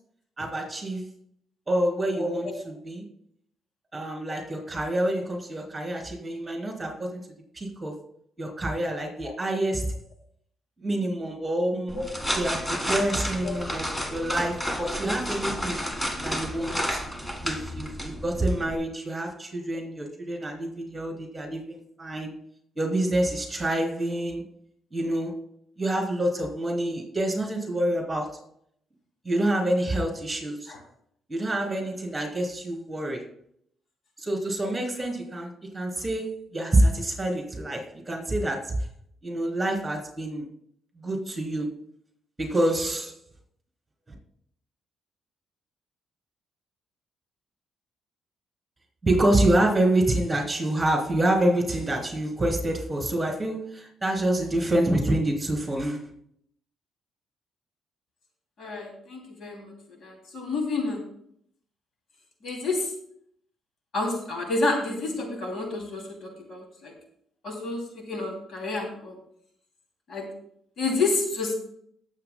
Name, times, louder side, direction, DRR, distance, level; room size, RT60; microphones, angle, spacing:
voice 1, 0.4-1.1 1.7-3.0 3.9-7.2 7.5-8.0 8.4-9.9 10.8-12.0 12.3-15.8 16.2-17.0 17.4-22.4 22.8-24.5 24.9-25.4 25.8-28.4 29.2-30.7 31.3-33.3 34.2-38.8 39.2-40.5 41.0-41.8 42.4-43.1 49.0-56.1, right 1 dB, 15° right, 1 dB, 3.1 m, -27 dB
voice 2, 2.1-2.5 9.2-9.3 11.9-12.1 13.4-13.5 14.8-14.9 30.7-30.8 58.6-59.7 60.0-61.0 62.4-62.9 63.9-66.9 67.4-69.2 70.1-70.3 70.8-71.5, left 3 dB, 60° left, 2 dB, 2.7 m, -29 dB
Opening popcorn bag, 11.9-18.8, equal, 10° left, 1.6 m, -31 dB
18.5 x 8.0 x 2.2 m, 0.68 s
cardioid pair, 90°, 0 cm